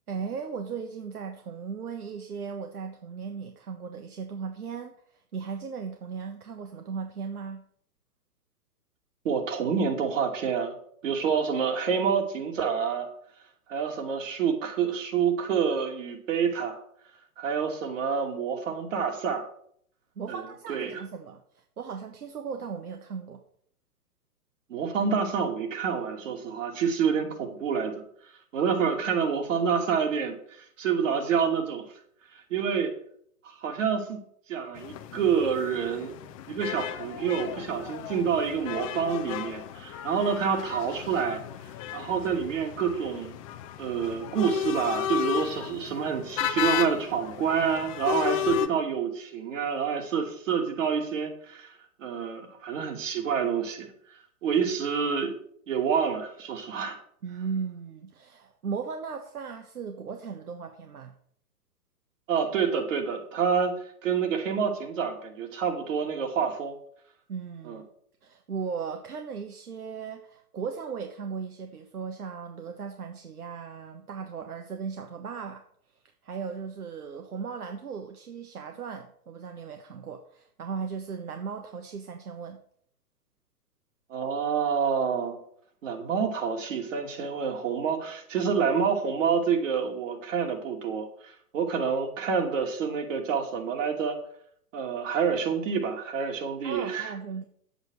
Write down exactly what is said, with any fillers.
哎，我最近在重温一些我在童年里看过的一些动画片，你还记得你童年看过什么动画片吗？我童年动画片啊，比如说什么黑猫警长啊，还有什么舒克舒克与贝塔，还有什么魔方大厦。魔方大嗯，厦是对，讲什么？我好像听说过，但我没有看过。魔方大厦我没看完，说实话，其实有点恐怖来着。我那会儿看到魔方大厦有点睡不着觉那种，因为好像是讲一个人，一个小朋友不小心进到一个魔方里面，然后呢他要逃出来，然后在里面各种呃故事吧，就比如说什什么很奇奇怪怪的闯关啊，然后还涉及到友情啊，然后还涉涉及到一些呃反正很奇怪的东西。我一时也忘了，说实话。嗯，魔方大厦是国产的动画片吗？啊，对的对的，他跟那个黑猫警长感觉差不多那个画风。嗯，嗯，我看了一些国产，我也看过一些，比如说像《哪吒传奇》呀，《大头儿子跟小头爸爸》，还有就是《虹猫蓝兔七侠传》，我不知道你有没有看过。然后还就是《蓝猫淘气三千问》。哦，蓝猫淘气三千问，红猫，其实蓝猫红猫这个我看的不多，我可能看的是那个叫什么来着？呃，海尔兄弟吧，海尔兄弟。哦，海尔兄弟。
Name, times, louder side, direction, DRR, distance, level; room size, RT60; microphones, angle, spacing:
voice 1, 0.1-7.7 20.2-23.4 57.2-61.1 67.3-67.8 68.2-75.6 76.2-82.6 96.6-97.4, right 6 dB, 70° right, 5 dB, 1.3 m, -37 dB
voice 2, 9.2-10.7 11.0-13.1 13.7-16.8 17.4-19.5 20.3-20.4 20.7-20.9 24.7-28.0 28.5-30.4 30.8-31.8 32.3-32.9 33.4-34.2 34.5-36.2 36.5-41.4 41.9-43.3 43.8-51.7 52.0-53.9 54.4-55.3 55.7-57.0 62.3-63.7 64.0-66.8 67.7-67.8 84.1-85.4 85.8-94.2 94.7-97.1, right 6 dB, 55° right, 3 dB, 2.7 m, -28 dB
sound 1, 34.8-48.7, left 11 dB, 25° left, 0.6 m, -34 dB
9.1 x 8.0 x 6.5 m, 0.64 s
figure-of-eight pair, 115°, 45 cm